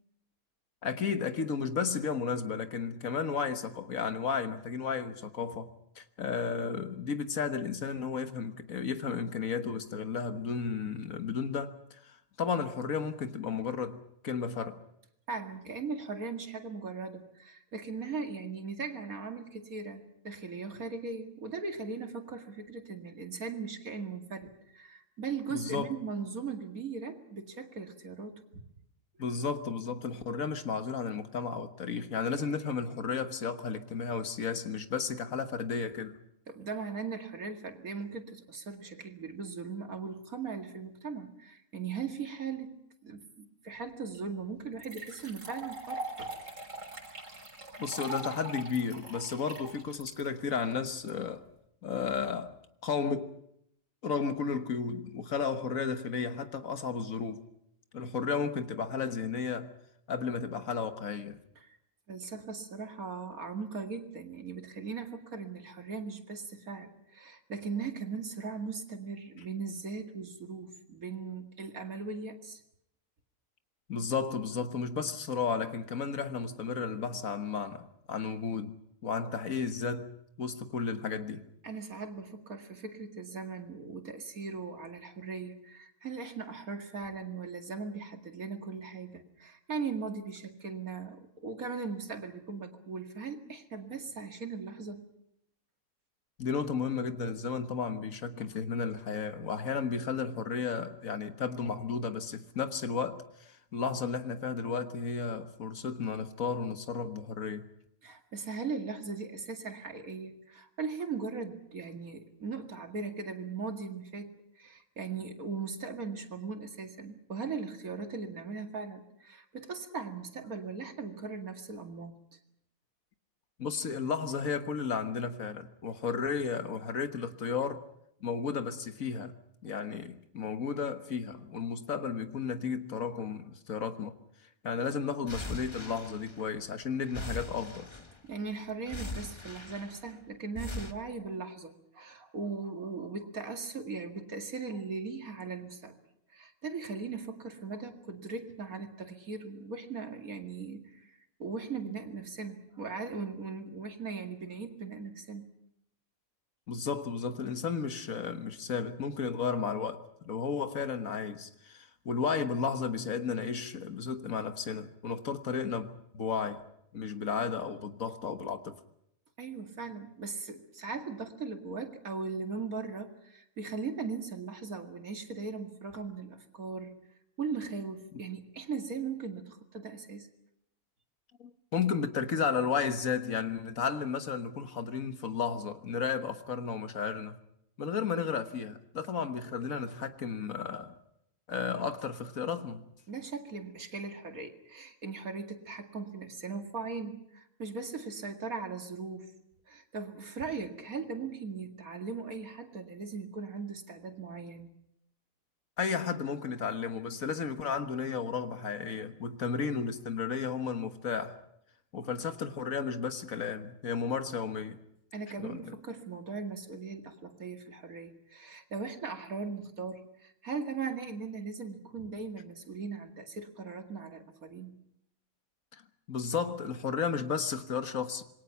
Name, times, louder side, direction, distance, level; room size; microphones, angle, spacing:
voice 1, 0.8-14.8 25.5-25.9 29.2-36.2 47.8-51.4 51.8-52.5 52.8-53.3 54.0-57.4 57.9-59.7 60.1-61.4 73.9-80.1 80.4-81.4 96.4-107.7 123.6-127.8 128.2-129.3 129.6-134.1 134.6-137.9 156.7-166.6 166.9-168.8 181.4-187.4 187.8-190.9 191.5-192.9 205.8-211.4 211.9-214.8 215.4-215.7 225.7-225.8 226.1-228.2, left 6 dB, 75° left, 1.7 m, -33 dB
voice 2, 15.3-28.6 36.5-46.4 61.6-61.8 62.1-72.6 81.6-95.0 108.0-122.2 138.2-146.0 146.3-151.1 151.4-155.5 169.4-176.9 177.4-180.3 193.1-199.3 199.7-204.7 215.1-224.7, right 5 dB, 90° right, 2.6 m, -39 dB
sound 1, 44.1-44.2 44.8-51.1, right 2 dB, 60° right, 4.3 m, -41 dB
sound 2, 135.3-136.7 137.0-138.3 138.9-140.1 140.5-140.9, left 2 dB, 20° left, 1.2 m, -41 dB
27.0 x 22.0 x 5.8 m
omnidirectional pair, 1.5 m